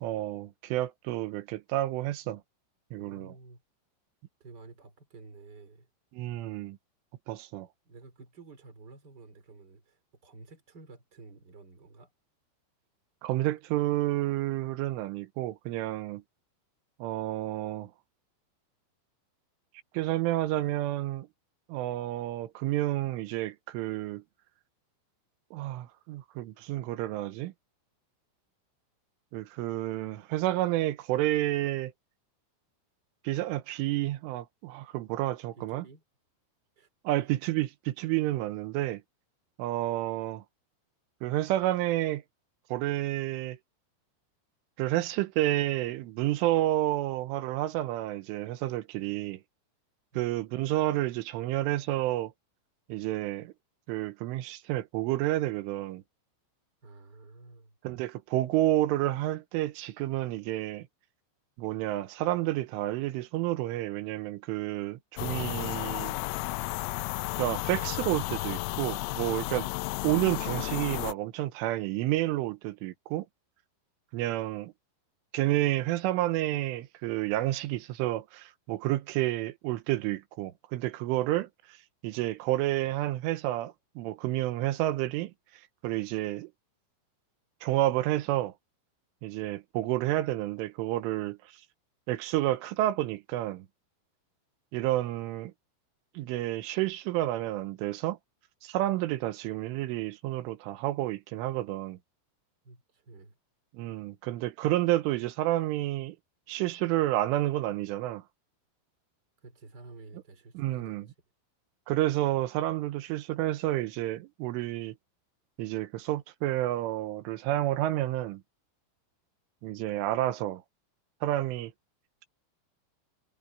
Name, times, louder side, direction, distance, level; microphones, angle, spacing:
voice 1, 0.0-2.4 2.9-3.3 6.1-6.8 7.3-7.7 13.2-16.2 17.0-17.9 19.9-21.3 21.7-24.2 25.5-27.5 29.3-31.9 33.3-35.9 37.1-39.0 39.6-40.4 41.2-42.2 42.7-43.6 44.8-49.4 50.2-52.3 52.9-53.5 53.9-56.0 57.9-60.9 61.6-66.2 67.4-69.7 70.0-73.3 74.1-74.7 75.3-81.8 82.0-85.3 85.8-86.5 87.6-88.5 89.2-91.6 92.1-93.7 94.7-95.5 96.2-98.2 98.6-102.0 103.7-106.2 106.5-108.2 110.6-111.1 111.9-115.0 115.6-118.4 119.6-120.6 121.2-121.7, right 15 dB, 85° right, 3.5 m, -30 dB
voice 2, 2.9-3.6 4.4-5.9 7.8-12.1 35.5-36.0 36.8-36.9 50.1-50.3 56.8-57.8 102.6-103.4 109.4-111.1, right 3 dB, 30° right, 2.4 m, -51 dB
sound 1, 65.2-71.1, left 20 dB, 85° left, 3.2 m, -33 dB
omnidirectional pair, 5.8 m